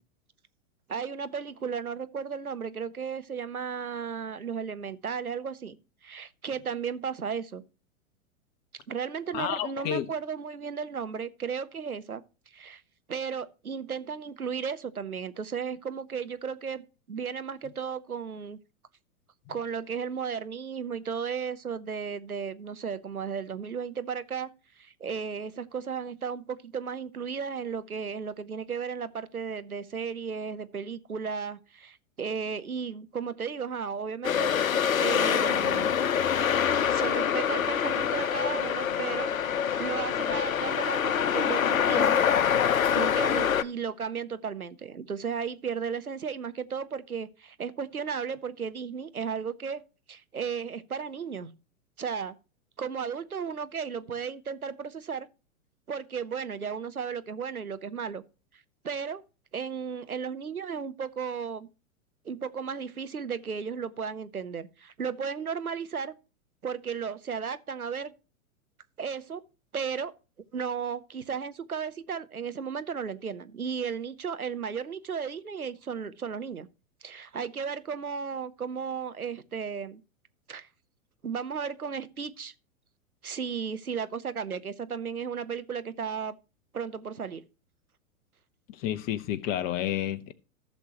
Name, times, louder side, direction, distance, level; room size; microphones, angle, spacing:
voice 1, 0.9-5.8 6.0-7.6 8.9-12.8 13.1-18.6 19.5-24.5 24.8-34.5 35.0-35.9 36.9-42.2 42.7-49.8 50.1-51.5 52.0-52.4 52.8-55.3 55.9-58.2 58.8-59.2 59.5-61.7 62.2-66.1 66.6-68.1 69.0-69.4 69.7-70.1 70.5-76.7 77.0-80.0 80.5-80.7 81.2-82.5 83.2-86.4 86.7-87.4, right 6 dB, 90° right, 0.8 m, -34 dB
voice 2, 9.3-10.1 88.8-90.3, left 11 dB, 20° left, 0.6 m, -30 dB
sound 1, 34.2-43.6, left 8 dB, 70° left, 0.8 m, -25 dB
15.0 x 6.2 x 2.9 m
figure-of-eight pair, 105°, 42 cm